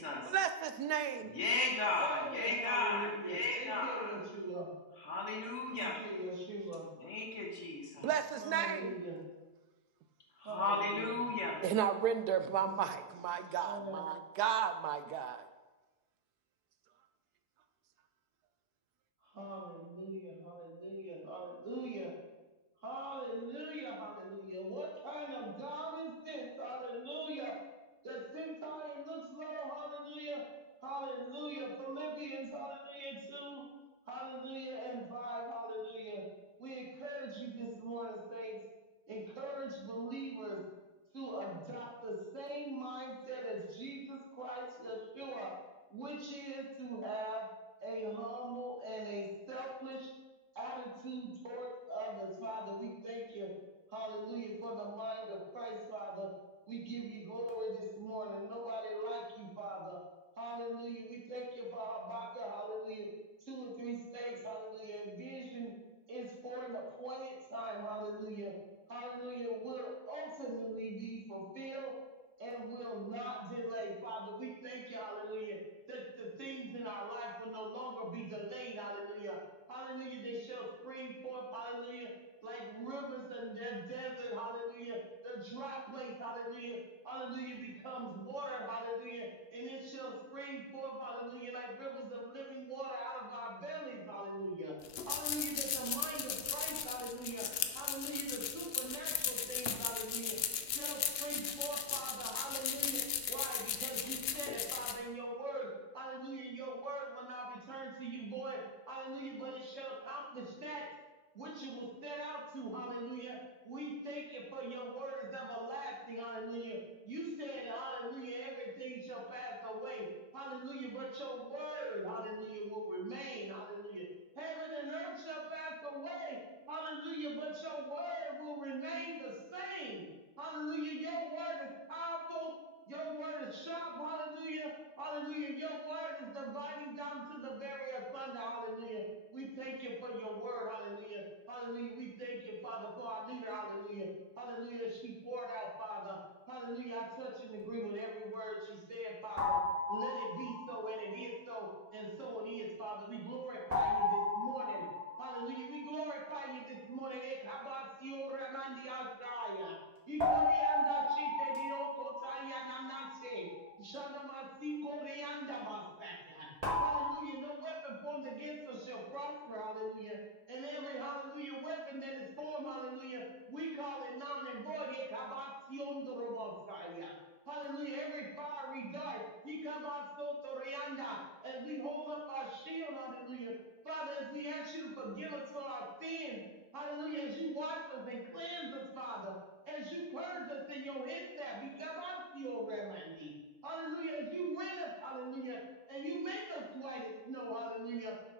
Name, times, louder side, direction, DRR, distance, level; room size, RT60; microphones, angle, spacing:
voice 1, 0.3-1.3 8.0-9.0 11.6-15.5, right 8 dB, 75° right, 10 dB, 1.2 m, -34 dB
voice 2, 1.2-4.1 5.0-6.0 7.0-8.1 10.4-11.6, left 3 dB, 50° left, 0 dB, 1.7 m, -35 dB
voice 3, 2.0-4.7 5.7-6.9 8.3-9.2 10.4-11.2 12.6-12.8 13.3-14.0 19.2-22.1 22.8-27.5 28.0-30.4 30.8-33.6 34.1-36.2 36.6-38.6 39.1-40.6 41.1-45.5 45.9-47.5 47.8-50.1 50.6-53.5 53.9-56.3 56.7-60.0 60.4-63.1 63.4-65.7 66.1-68.5 68.9-71.9 72.4-75.6 75.9-79.4 79.7-82.1 82.4-86.8 87.0-94.7 95.0-97.5 97.7-100.4 100.7-103.0 103.3-108.6 108.9-110.9 111.3-113.4 113.6-116.8 117.0-120.1 120.3-124.1 124.4-126.4 126.7-130.0 130.4-132.5 132.9-139.0 139.3-144.1 144.4-146.2 146.5-149.6 149.9-154.9 155.2-159.8 160.1-163.5 163.8-166.5 166.8-170.2 170.5-177.1 177.5-183.5 183.8-186.4 186.7-189.3 189.7-193.3 193.6-195.6 195.9-198.3, right 1 dB, 50° right, -3 dB, 2.1 m, -42 dB
sound 1, 94.8-104.9, left 8 dB, 65° left, 0.6 m, -37 dB
sound 2, 149.4-150.9 153.7-156.2 160.2-163.4 166.6-167.1, left 2 dB, 25° right, 1.8 m, -34 dB
6.9 x 5.3 x 5.8 m, 1.2 s
omnidirectional pair, 1.7 m